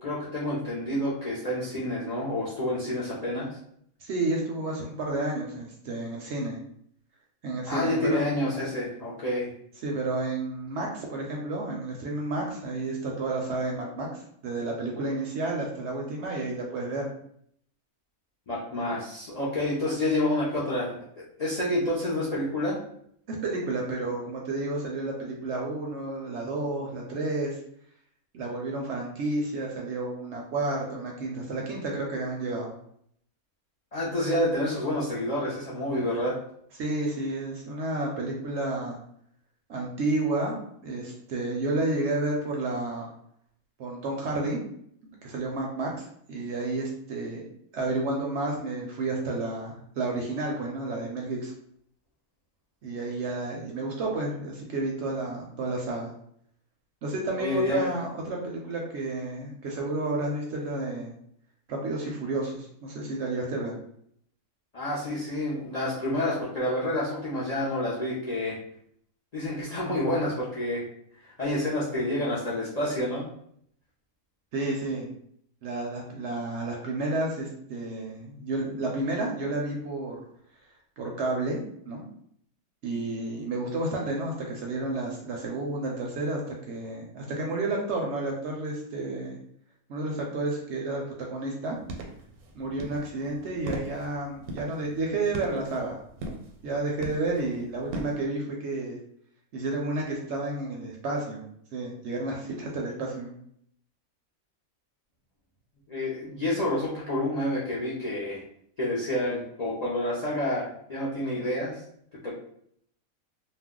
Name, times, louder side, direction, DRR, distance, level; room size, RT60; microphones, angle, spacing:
voice 1, 0.0-3.6 7.7-9.5 18.5-22.8 33.9-36.4 57.4-57.9 64.7-68.6 69.3-70.9 71.2-73.3 105.9-108.4 108.8-111.8 112.2-112.3, left 1 dB, 55° left, -7 dB, 0.4 m, -28 dB
voice 2, 4.0-6.6 7.4-8.3 9.8-17.1 23.3-27.6 28.3-32.7 36.8-39.0 39.7-43.1 43.8-44.6 45.2-47.5 47.7-51.5 52.8-56.1 57.0-61.1 61.7-63.8 74.5-75.1 75.6-80.2 81.0-81.6 81.9-82.0 82.8-89.4 89.9-91.8 92.5-96.0 96.6-99.0 99.5-101.4 101.7-103.3, right 2 dB, 65° right, -1 dB, 0.7 m, -31 dB
sound 1, 91.7-98.2, right 1 dB, 85° right, 1.1 m, -40 dB
2.4 x 2.1 x 3.5 m, 0.68 s
omnidirectional pair, 1.5 m